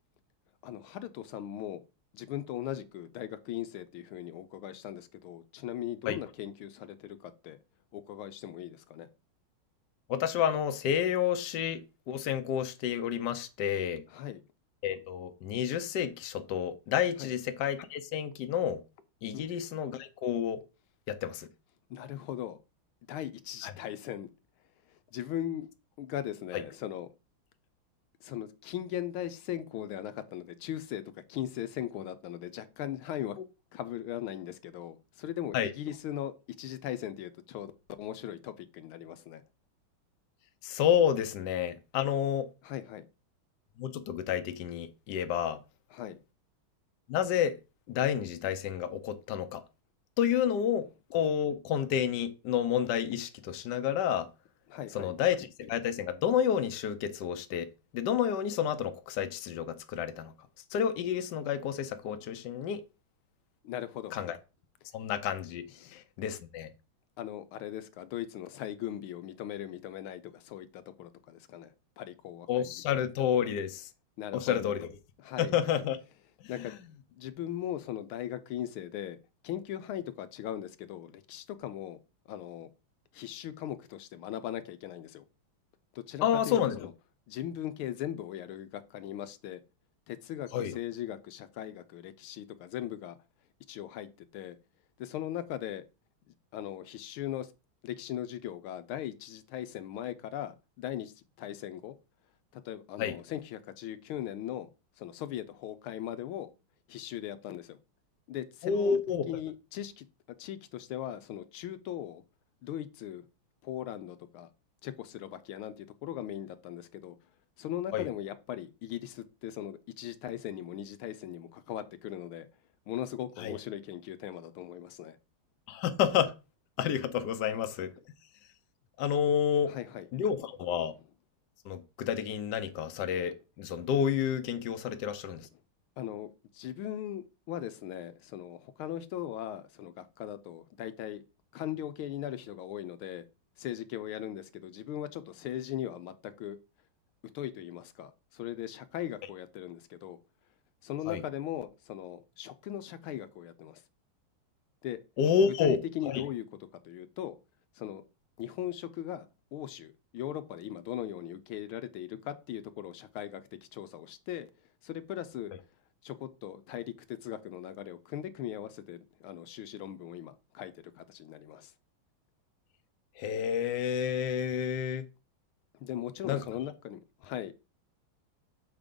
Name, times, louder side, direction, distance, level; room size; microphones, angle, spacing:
voice 1, 0.6-1.8 2.1-7.6 7.9-9.1 14.1-14.4 17.2-17.3 19.3-19.5 21.9-22.6 23.1-24.3 25.1-25.7 26.0-27.1 28.2-31.0 31.3-33.4 33.7-36.3 36.6-37.7 38.0-39.4 42.6-43.1 45.9-46.2 54.7-55.1 63.6-64.1 65.8-66.0 67.2-71.7 72.0-72.8 74.2-74.7 75.2-75.6 76.5-76.8 77.2-79.2 79.4-82.0 82.3-82.7 83.1-85.2 85.9-86.9 87.3-89.6 90.1-93.2 93.7-94.6 95.0-95.8 96.5-97.5 97.8-101.1 101.4-101.9 102.5-104.7 105.0-106.5 106.9-107.8 108.3-109.0 109.3-110.0 110.4-112.2 112.6-113.2 113.6-114.5 114.8-117.1 117.6-122.5 122.9-125.2 129.7-130.1 136.0-136.3 136.5-141.2 141.5-143.2 143.6-146.6 147.3-150.2 150.8-153.8 154.8-155.0 155.5-156.5 156.8-157.4 157.8-158.0 158.4-163.4 163.7-164.5 164.8-165.5 166.0-171.7 175.7-177.6, left 11 dB, 85° left, 1.5 m, -39 dB
voice 2, 10.1-14.0 14.8-18.8 19.2-20.6 21.1-21.5 23.6-23.7 35.5-35.7 40.6-42.5 43.8-45.6 47.1-47.6 47.9-49.6 50.2-54.3 54.9-57.7 57.9-60.3 60.7-62.8 64.1-64.4 64.9-66.7 72.5-73.9 74.3-74.9 75.4-76.0 76.6-76.7 86.2-86.8 90.5-90.8 103.0-103.2 108.6-109.3 117.9-118.1 123.4-123.6 125.7-126.3 126.8-127.9 129.0-129.7 130.1-130.9 131.7-135.5 151.1-151.2 155.2-155.8 156.1-156.2 173.2-175.0 176.2-176.4, left 9 dB, 65° left, 1.2 m, -30 dB
6.6 x 3.7 x 5.2 m
omnidirectional pair, 2.3 m